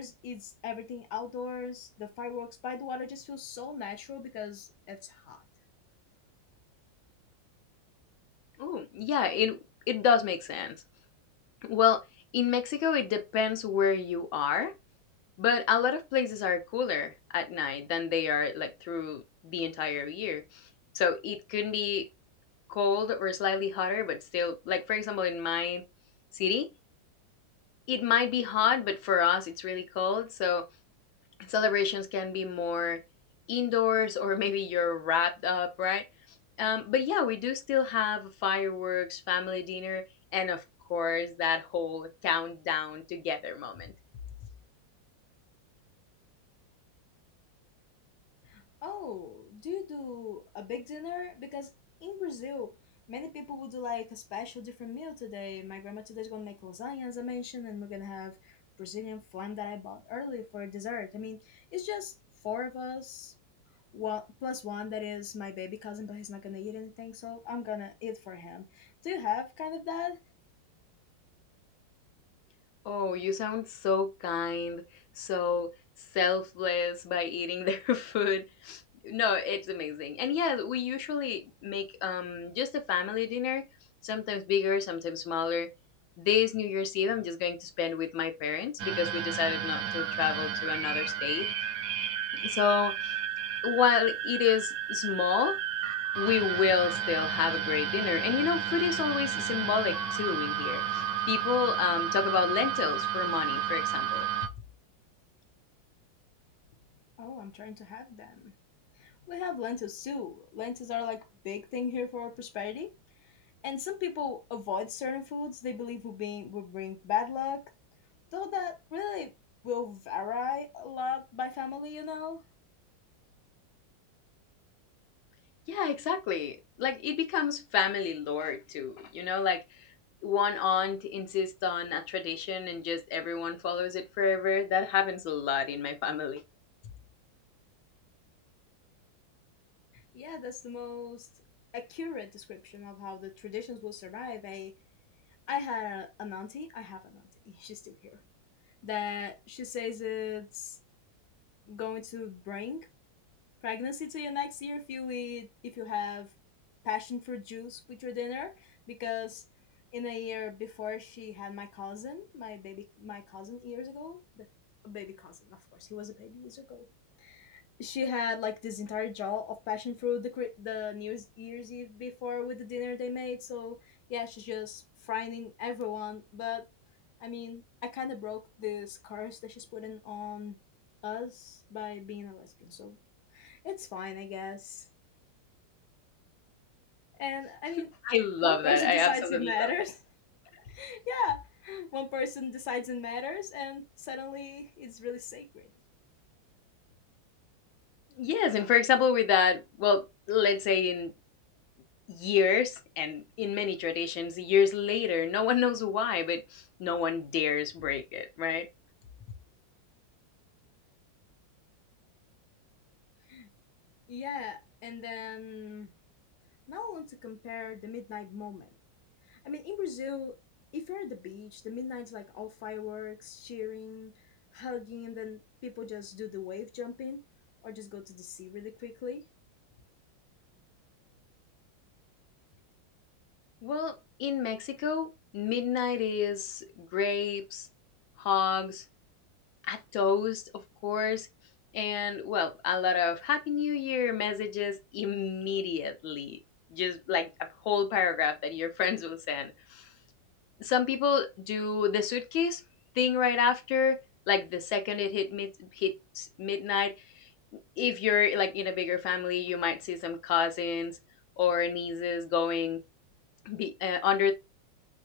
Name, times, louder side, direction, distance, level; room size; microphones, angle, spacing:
voice 1, 0.0-5.4 48.5-51.7 52.0-52.7 53.1-62.1 62.4-63.3 63.9-70.2 107.2-108.5 109.0-112.9 113.6-117.6 118.3-119.3 119.6-122.4 140.1-141.3 141.7-144.7 145.5-148.2 148.8-150.8 151.7-152.9 153.6-156.3 156.8-159.4 159.9-164.5 164.8-166.9 167.2-176.6 177.2-180.6 181.0-183.0 183.3-184.8 187.2-187.9 188.4-190.0 190.7-195.7 213.3-213.5 214.1-215.9 216.7-218.7 219.3-220.4 220.7-224.2 224.5-227.2 227.6-229.2, left 7 dB, 65° left, 1.2 m, -37 dB
voice 2, 8.6-9.6 9.9-10.7 11.6-12.0 12.3-14.7 15.4-20.4 20.9-22.0 22.7-25.8 26.3-26.7 27.9-30.6 31.4-33.0 33.5-36.0 36.6-40.0 40.3-40.6 40.9-43.9 72.9-74.8 75.2-75.7 76.1-83.6 84.0-85.7 86.2-91.5 92.4-93.1 93.6-95.6 96.2-104.2 125.7-129.6 130.2-136.4 188.0-189.7 198.2-201.1 202.1-208.7 233.6-237.7 238.2-238.8 239.7-240.4 240.8-241.3 241.7-246.4 246.7-249.9 250.6-252.6 253.0-254.0 254.3-256.9 257.8-260.9 261.4-262.8 263.5-264.3, left 7 dB, 85° left, 1.4 m, -29 dB
sound 1, 88.8-104.5, right 11 dB, 70° right, 1.2 m, -32 dB
3.5 x 3.3 x 2.8 m
omnidirectional pair, 2.1 m